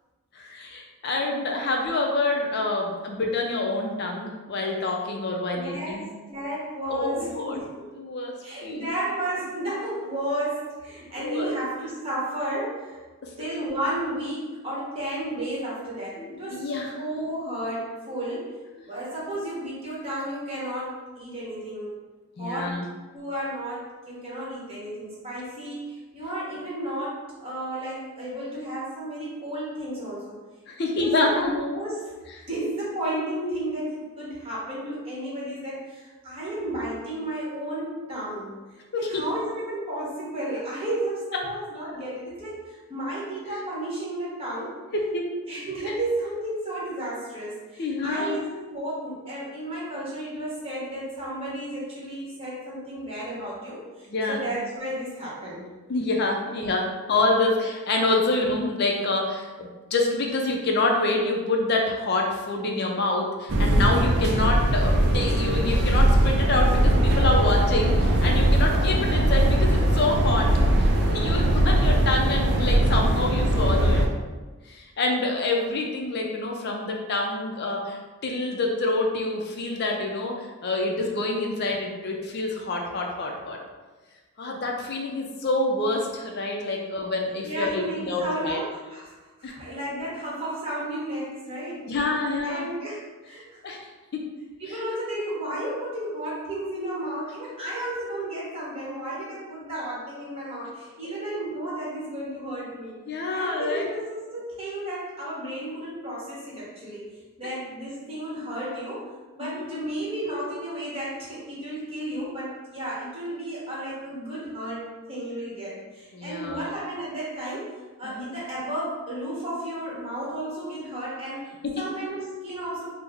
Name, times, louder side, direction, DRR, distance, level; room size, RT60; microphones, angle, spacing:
voice 1, 0.3-6.1 6.9-7.6 8.0-8.3 8.6-8.8 11.2-11.5 13.2-13.3 16.2-17.0 22.4-22.9 30.7-31.5 32.4-32.5 38.9-39.2 44.9-45.3 45.9-46.0 47.8-48.4 54.1-54.4 55.9-74.1 74.6-83.6 84.4-88.6 89.4-89.5 91.9-92.7 93.6-93.8 94.1-94.3 101.0-101.1 103.1-103.9 109.4-109.8 116.1-116.7 118.0-118.1 121.6-121.8, left 2 dB, 50° left, 1 dB, 0.4 m, -27 dB
voice 2, 5.5-7.9 8.4-13.0 13.4-16.7 17.0-18.5 18.9-22.0 22.4-22.8 23.1-30.4 31.0-32.1 32.5-38.6 38.9-44.8 45.5-55.7 75.5-75.8 87.4-91.9 92.4-93.6 94.6-103.0 103.3-107.1 107.4-122.9, right 1 dB, 25° right, -7 dB, 1.0 m, -33 dB
sound 1, 63.5-74.1, right 1 dB, 50° right, 0.4 m, -21 dB
3.4 x 2.0 x 3.3 m, 1.3 s
head